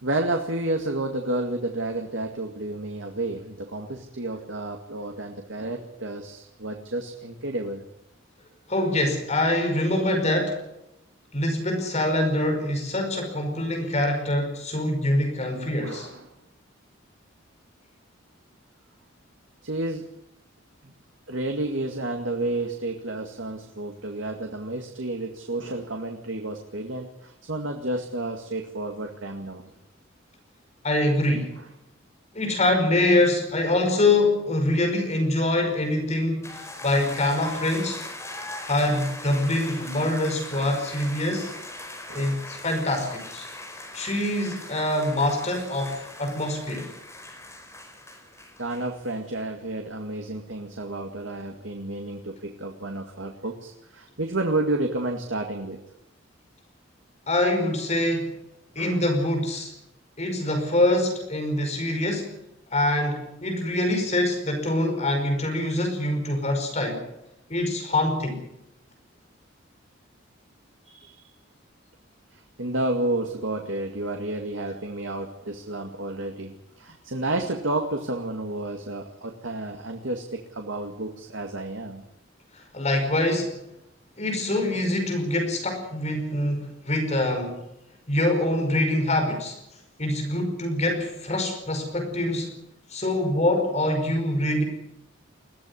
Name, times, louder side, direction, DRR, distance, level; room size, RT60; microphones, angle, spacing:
voice 1, 0.0-7.8 15.8-16.3 19.6-20.1 20.8-20.9 21.3-29.7 31.6-31.7 40.5-40.8 42.1-42.5 48.6-55.8 58.8-59.0 70.9-71.3 72.3-82.0, right 2 dB, 85° right, 3 dB, 2.1 m, -31 dB
voice 2, 8.7-10.6 11.3-16.1 30.8-31.6 32.3-38.0 38.7-41.5 42.1-43.5 43.9-46.9 57.3-58.3 58.8-59.7 60.2-62.3 62.7-67.0 67.5-68.4 82.5-83.6 84.2-87.6 88.1-89.6 90.0-92.6 92.9-94.6, left 1 dB, 35° left, 4 dB, 5.2 m, -24 dB
sound 1, 36.4-49.1, left 2 dB, 15° left, 4.8 m, -40 dB
21.5 x 15.5 x 9.8 m, 0.85 s
head